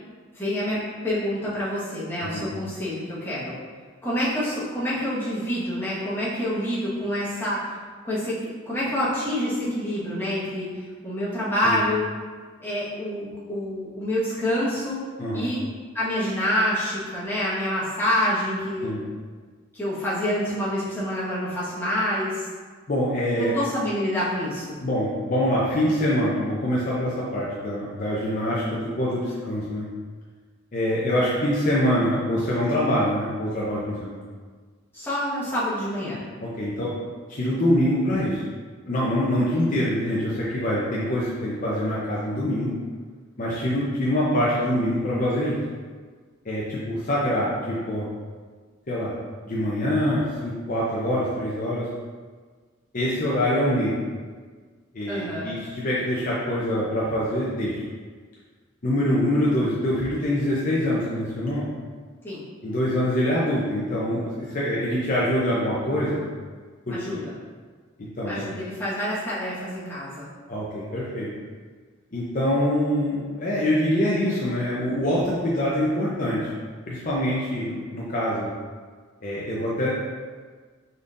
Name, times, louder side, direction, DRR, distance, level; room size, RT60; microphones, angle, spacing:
voice 1, 0.3-3.6 4.0-7.7 8.0-12.1 12.6-15.0 15.3-15.6 15.9-18.9 19.7-22.5 23.3-24.8 34.9-36.2 55.1-55.6 62.2-62.5 66.9-67.4 68.3-70.3, equal, 10° left, -9 dB, 1.3 m, -27 dB
voice 2, 22.9-23.5 24.8-29.9 30.7-34.2 36.4-36.9 37.3-38.4 38.9-42.7 43.4-45.6 46.5-48.1 48.9-49.1 49.4-51.9 52.9-54.0 54.9-57.8 58.8-61.6 62.6-66.2 66.9-67.0 68.0-68.4 70.5-71.3 72.1-76.5 76.9-78.5 79.2-79.9, equal, 40° left, -7 dB, 0.7 m, -24 dB
5.2 x 4.1 x 2.5 m, 1.5 s
head